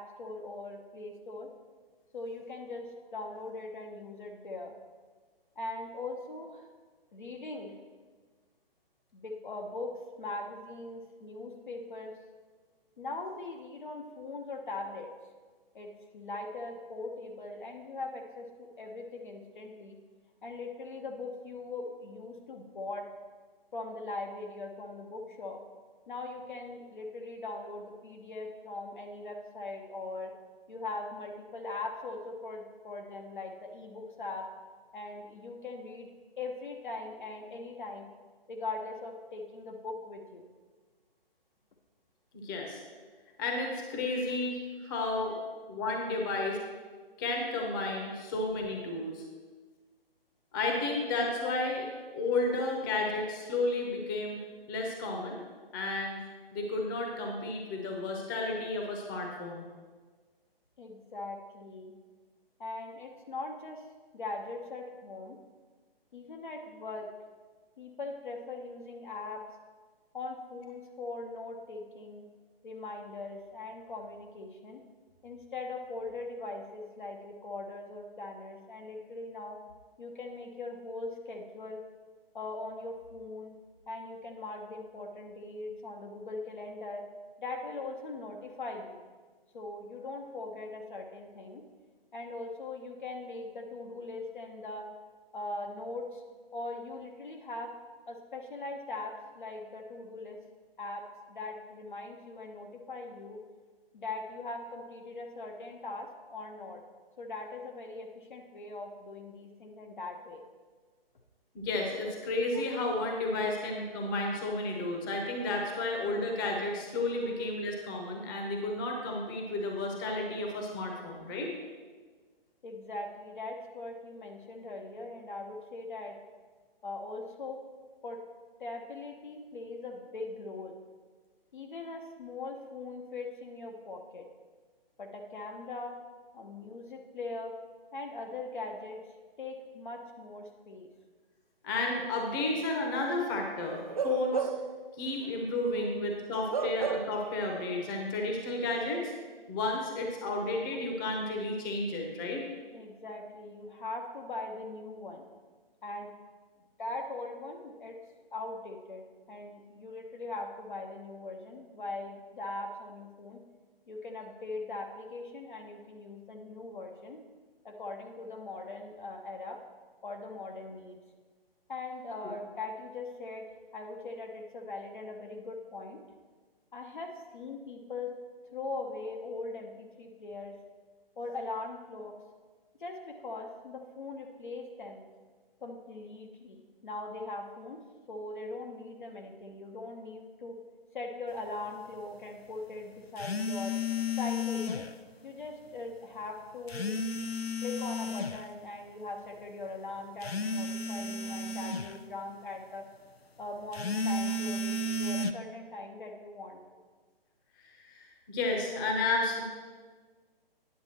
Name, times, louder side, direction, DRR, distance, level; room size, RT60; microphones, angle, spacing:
voice 1, 0.0-1.5 2.1-4.7 5.6-6.7 7.1-7.8 9.1-9.9 10.2-12.2 13.0-15.1 15.7-20.0 20.4-23.0 23.7-25.6 26.1-30.3 30.7-34.5 34.9-36.1 36.4-38.1 38.5-40.4 60.8-61.9 62.6-63.8 64.1-65.4 66.1-67.1 67.8-69.4 70.1-72.3 72.6-74.8 75.2-79.6 80.0-81.8 82.3-83.6 83.9-87.0 87.4-89.0 89.5-91.6 92.1-94.9 95.3-96.2 96.5-97.7 98.1-100.4 100.8-103.4 103.9-106.8 107.2-110.4 112.5-112.6 117.2-117.3 122.6-126.1 126.8-127.6 128.0-128.2 128.6-130.8 131.5-134.3 135.0-136.0 136.3-137.5 137.9-139.0 139.4-140.9 144.3-144.4 145.8-145.9 152.7-155.3 155.8-156.1 156.8-158.0 158.3-163.4 163.9-167.2 167.6-169.6 170.0-171.0 171.7-173.5 173.7-176.0 176.7-178.1 178.5-180.5 181.2-182.1 182.8-185.0 185.6-190.6 190.9-193.8 194.2-194.8 195.2-197.0 197.6-202.8 203.4-206.6, left 3 dB, 55° left, 2 dB, 1.0 m, -41 dB
voice 2, 42.3-42.8 43.4-45.4 45.7-46.6 47.2-49.2 50.5-51.9 52.1-54.4 54.7-55.4 55.7-56.2 56.5-59.7 111.5-121.5 141.6-144.5 145.0-149.1 149.5-152.5 207.6-209.4, left 2 dB, 20° left, 1 dB, 1.0 m, -32 dB
Bark / Livestock farm animals working animals, 143.9-144.8 145.2-145.4 146.5-147.3 147.6-147.8, right 6 dB, 40° right, 0.4 m, -32 dB
sound 1, 193.2-194.9 196.7-198.4 200.2-201.9 203.7-205.3, left 2 dB, 85° left, 0.6 m, -32 dB
9.6 x 6.9 x 4.4 m, 1.4 s
figure-of-eight pair, 135°, 30 cm